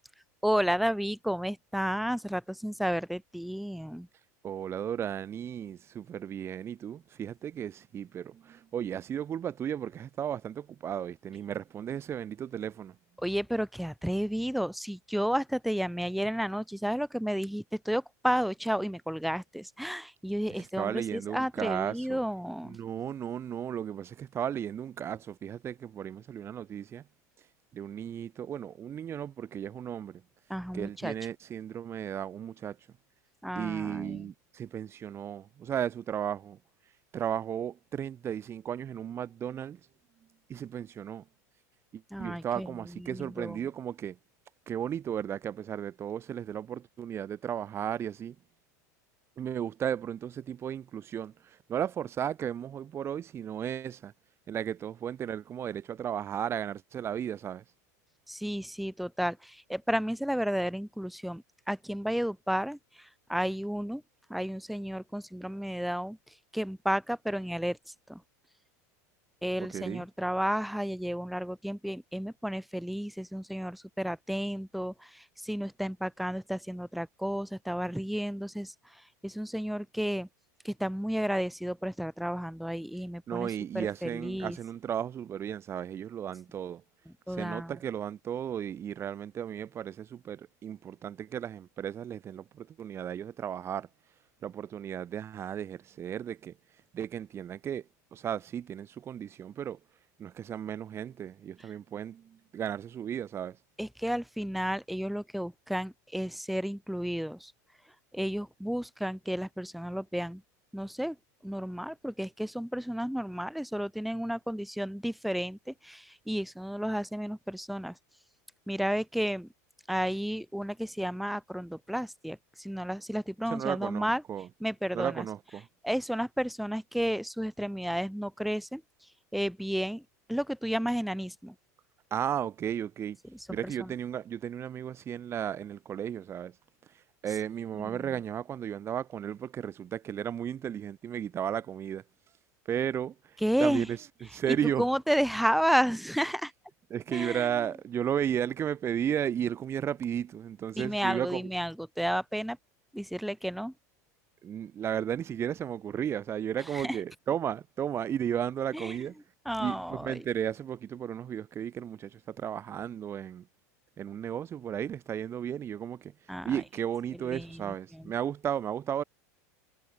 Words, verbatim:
Hola David, ¿cómo estás? Rato sin saber de ti. Hola Dorani, súper bien. ¿Y tú? Fíjate que sí, pero oye, ha sido culpa tuya porque has estado bastante ocupado, ¿viste? Ni me respondes ese bendito teléfono. Oye, pero qué atrevido. Si yo hasta te llamé ayer en la noche, ¿y sabes lo que me dijiste? Estoy ocupado, chao, y me colgaste. Y yo dije, este Estaba hombre sí es leyendo un caso. atrevido. No, no, no. Lo que pasa es que estaba leyendo un caso. Fíjate que por ahí me salió una noticia de un niñito. Bueno, un niño no, porque ya es un hombre. Ajá, Que él muchacho. tiene síndrome de Down, un muchacho. Ay, Y se pensionó, o sea, de su trabajo. Trabajó treinta y cinco años en un McDonald's y se pensionó. Y yo ay, estaba qué como así que lindo. sorprendido, como que, qué bonito, ¿verdad? Que a pesar de todo se les dé la oportunidad de trabajar y así. Y me gusta de pronto ese tipo de inclusión. No la forzada que vemos hoy por hoy, sino esa, en la que todos pueden tener como derecho a trabajar, a ganarse la vida, ¿sabes? Sí, sí, total. Eh, para mí esa es la verdadera inclusión. Aquí en Valledupar hay uno, hay un señor con síndrome de Down que empaca, pero en el éxito. El Ok. señor trabaja, ya lleva un largo tiempo y él me pone feliz, es un señor súper atento, si no está empacando, está haciendo otra cosa, está barriéndose, es, es un señor que, que está muy agradecido por estar trabajando ahí y me pone No, y, y súper hacen, hacen feliz. un trabajo súper bien, ¿sabes? Ellos lo dan todo. Se nota Toda- que lo dan todo y, y realmente a mí me parece súper importante que las empresas les den la oportunidad a ellos de trabajar, la oportunidad de, ajá, de ejercer, de que, de que entiendan que, o sea, sí, tienen su condición, pero no es que sean menos gente, ellos también pueden ganarse su vida, ¿sabes? Es que al final ellos lo que buscan es ser incluidos. Ellos buscan que las personas lo vean, no sé, normal, porque es que son personas normales, solo tienen una condición diferente y eso no los hace menos personas. Mira, ve que hay una que se llama acrondoplastia. Si no la, si la estoy Esa no la pronunciando mal, conozco, me no la perdonas. conozco. Eh, son las personas que sus extremidades no crecen eh, bien, es lo que tú llamas enanismo. Ah, ok, ok. Sí, son Mira que yo personas. tenía un, ga- yo tenía un amigo así en la, en el colegio, ¿sabes? Eh, mi mamá me Sí. regañaba cuando yo andaba con él porque resulta que él era muy inteligente y me quitaba la comida. Pero ¿Qué? también es en ¿Y tú serio, cómo te dejabas? es que yo era, yo lo veía el que me pedía y él comía rapidito. Entonces Dime yo iba algo, con, dime algo. ¿Te daba pena decirle que no? n- la verdad ni siquiera se me ocurría. O sea, yo era como que, toma, toma, y le iba dando la comida. Y pues me Ay, enteré hace poquito por unos videos que vi que el muchacho está trabajando en, en un negocio por ahí, le está yendo bien. Y yo como que, oye, ay, qué qué bonito eso, ¿sabes? excelente. Me ha gustado, me ha gustado.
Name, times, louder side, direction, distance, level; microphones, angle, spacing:
voice 1, 0.4-4.1 13.2-22.8 30.5-31.1 33.4-34.3 42.1-43.6 58.3-64.0 64.3-66.2 66.5-67.8 68.1-68.2 69.4-80.3 80.6-84.6 87.1-87.8 103.8-107.5 108.1-110.4 110.7-111.2 111.4-117.9 118.7-119.5 119.9-124.2 124.6-125.3 125.8-128.8 129.3-130.0 130.3-131.5 133.5-133.9 137.7-138.0 143.4-143.9 144.5-146.5 147.1-147.5 150.8-152.6 152.9-153.7 156.7-157.0 158.7-159.0 159.4-160.2 166.3-166.6 167.2-168.1, equal, ahead, 2.7 m, -32 dB
voice 2, 4.4-12.9 20.5-22.2 22.6-27.0 27.7-30.2 30.7-32.8 33.6-36.6 37.1-39.8 40.5-41.2 41.9-44.2 44.7-48.4 49.4-54.1 54.5-57.6 69.6-70.0 83.3-86.8 87.4-93.9 94.4-96.5 96.9-97.8 98.1-99.8 100.2-103.6 123.5-124.5 124.9-125.7 132.1-133.2 133.5-136.5 137.2-142.0 142.7-144.0 144.3-144.9 146.9-151.5 154.4-159.1 159.6-163.5 164.0-166.1 166.4-169.0, right 9 dB, 30° right, 1.0 m, -34 dB
supercardioid pair, 130°, 9 cm